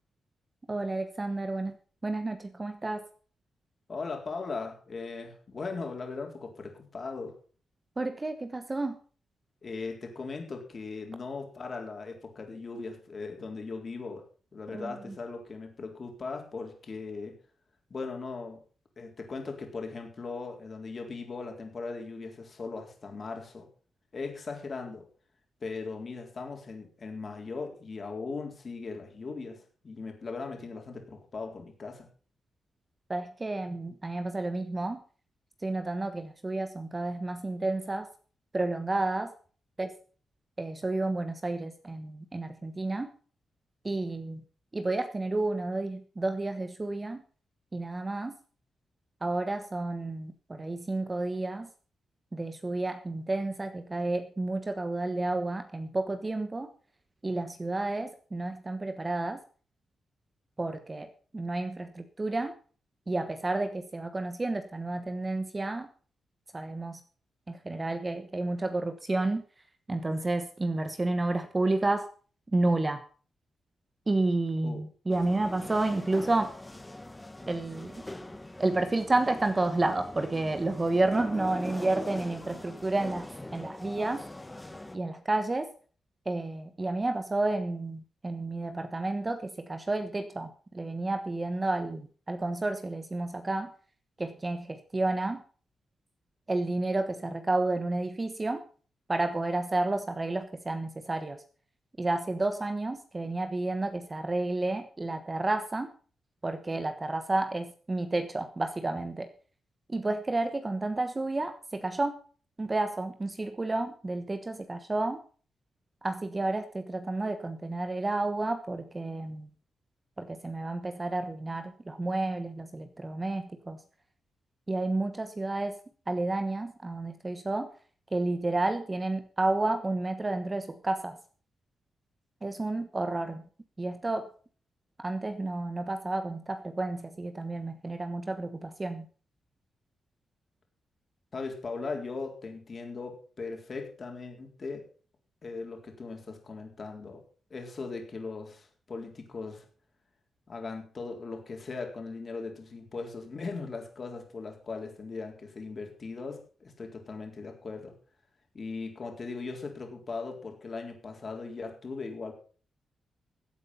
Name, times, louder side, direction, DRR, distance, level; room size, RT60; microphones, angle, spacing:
voice 1, 0.7-1.8 2.0-3.0 8.0-9.0 14.7-15.1 33.1-35.0 35.6-38.1 38.5-39.3 39.8-39.9 40.6-43.1 43.8-44.4 44.7-47.2 47.7-48.3 49.2-51.7 52.3-56.7 57.2-59.4 60.6-61.1 61.3-62.5 63.1-65.9 66.5-67.0 67.5-69.4 69.9-72.0 72.5-73.0 74.1-76.5 77.5-78.0 78.6-84.2 84.9-85.7 86.2-93.7 94.2-95.4 96.5-98.6 99.1-101.4 102.0-105.9 106.4-109.3 109.9-112.1 112.6-115.2 116.0-119.5 120.2-123.8 124.7-125.8 126.1-127.7 128.1-131.2 132.4-133.4 133.8-134.3 135.0-139.1, right 2 dB, 20° right, 8 dB, 1.2 m, -31 dB
voice 2, 3.9-7.3 9.6-14.2 14.5-17.4 17.9-18.6 19.0-23.7 24.1-25.1 25.6-32.1 74.6-74.8 141.3-144.8 145.4-147.2 147.5-149.6 150.5-157.9 158.5-162.3, left 4 dB, 40° left, 3 dB, 3.8 m, -39 dB
sound 1, 75.1-85.0, left 1 dB, 10° left, 1.1 m, -42 dB
15.5 x 8.4 x 5.6 m, 0.41 s
cardioid pair, 105°, 0 cm